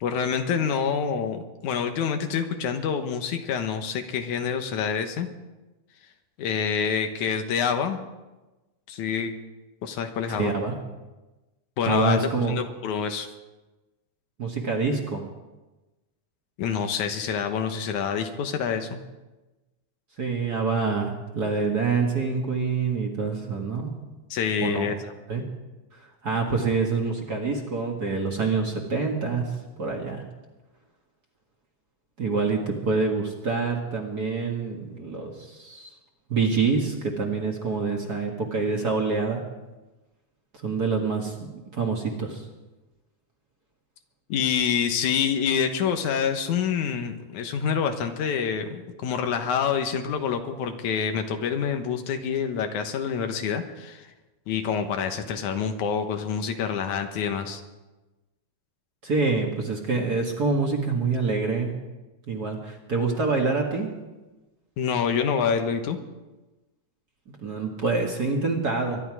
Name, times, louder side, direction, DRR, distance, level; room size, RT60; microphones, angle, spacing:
voice 1, 0.0-5.3 6.4-8.0 8.9-9.3 9.8-10.6 11.8-12.2 12.5-13.3 16.6-19.0 24.3-24.9 44.3-54.1 54.5-57.6 64.8-66.0, left 7 dB, 90° left, 6 dB, 2.7 m, -27 dB
voice 2, 10.4-10.8 11.8-12.6 14.4-15.2 20.2-23.9 24.6-24.9 25.3-25.5 26.2-29.4 29.8-30.2 32.2-35.9 36.3-39.4 40.6-42.4 59.0-61.7 62.3-63.9 67.3-69.0, right 4 dB, 40° right, 1 dB, 1.9 m, -26 dB
23.0 x 11.5 x 4.9 m, 1.1 s
omnidirectional pair, 3.3 m